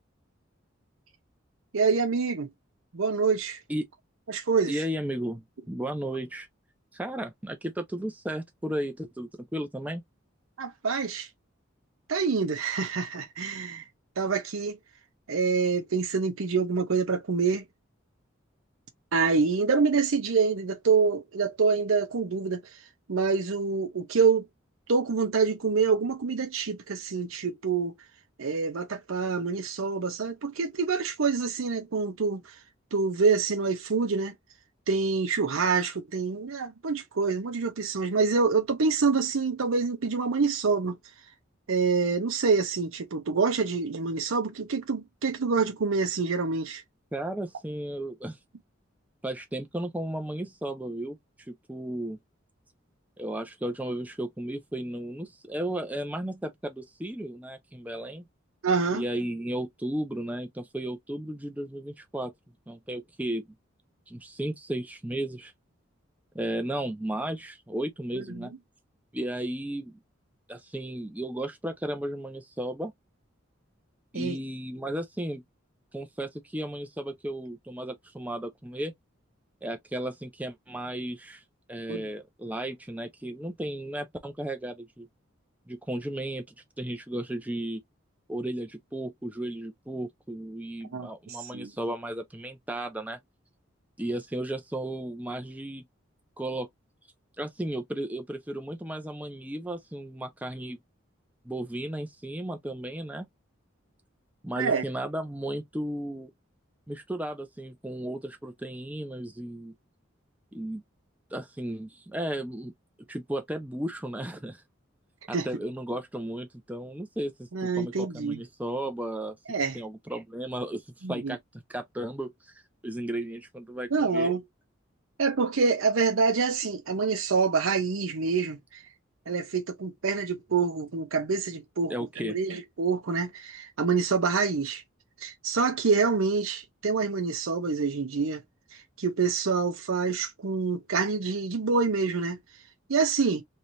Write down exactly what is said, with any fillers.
E aí, amigo? Boa noite. E, As e coisas. aí, amigo? Boa noite. Cara, aqui tá tudo certo por aí, tá tudo tranquilo também? Rapaz, tá indo. Tava aqui é, pensando em pedir alguma coisa para comer. Aí ainda não me decidi ainda, ainda tô, ainda tô ainda com dúvida. Mas o, o que eu tô com vontade de comer é alguma comida típica, assim, tipo é, vatapá, maniçoba, sabe? Porque tem várias coisas assim, né? Quando tu, tu vê assim no iFood, né? Tem churrasco, tem é, um monte de coisa, um monte de opções. Mas eu, eu tô pensando assim, talvez em pedir uma maniçoba. É, não sei, assim, tipo, tu gosta de, de maniçoba? O que, que, que tu, o que, que tu gosta de comer, assim, geralmente? Cara, assim, eu- faz tempo que eu não como uma maniçoba, viu? Tipo, eu acho que a última vez que eu comi foi no, no é, é mais nessa época do Círio, né, aqui em Belém. E Aham. aí em outubro, né? Então foi outubro de dois mil e vinte e quatro. Então tem o quê? Uns cinco, seis meses. É, não, mais, oito meses, né? Uhum. E aí, assim, eu gosto pra caramba de maniçoba. E, E, mas assim, confesso que a maniçoba que eu tô mais acostumado a comer é aquela assim que é mais é, light, né? Que não tem, não é tão carregada de, de condimento. Tipo, tem gente que gosta de orelha de porco, joelho de porco e ah, uma sim. maniçoba mais apimentada, né? E assim, eu já sou mais de colocar. Assim, eu, pre- eu prefiro muito mais a maniva, assim, uma carne bovina em cima também, né? Mas assim, É, nada muito misturado assim com outras proteínas e, e assim, é tipo até bucho, né? Até eu não gosto muito, então não sei se tu ah, come qualquer entendi. maniçoba, se tu tem É, algum problema, se tu sai uhum. ca- catando os ingredientes quando tu vai Não, comer. não. É porque a verdade é assim, a maniçoba, raiz mesmo, ela é feita com perna de porco, com cabeça de É o porco, com quê? orelha de porco, né? A maniçoba raiz. Só que realmente tem umas maniçobas hoje em dia que o pessoal faz com carne de, de boi mesmo, né? E assim.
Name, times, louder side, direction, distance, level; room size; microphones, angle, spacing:
voice 1, 1.7-2.5 2.9-3.6 4.3-4.8 10.6-11.3 12.1-13.8 14.2-14.8 15.3-17.6 19.1-22.8 23.1-24.5 24.9-27.9 28.4-32.6 32.9-34.3 34.9-41.0 41.7-46.8 58.6-59.0 68.1-68.4 74.1-74.4 81.9-82.1 90.9-91.7 104.6-104.8 115.3-115.5 117.5-118.4 119.5-119.8 121.0-121.4 123.9-124.4 125.2-128.8 129.3-134.8 135.2-138.4 138.7-142.4 142.9-143.4, right 5 dB, 85° right, 0.7 m, -26 dB
voice 2, 4.7-6.5 6.9-10.0 47.1-48.4 49.2-51.2 51.5-52.2 53.2-58.2 58.9-62.3 62.7-63.5 64.1-65.5 66.3-68.5 69.1-70.0 70.5-72.9 74.1-75.4 75.9-78.9 79.6-81.4 81.7-85.1 85.7-86.4 86.8-87.8 88.3-93.2 94.0-95.8 96.4-96.7 97.4-100.8 101.4-103.3 104.4-106.3 106.9-109.7 110.5-110.8 111.3-112.7 113.1-114.6 115.3-119.4 119.7-122.5 122.8-124.3 131.9-132.4, right 1 dB, 10° right, 0.6 m, -34 dB
3.2 x 3.0 x 2.6 m
head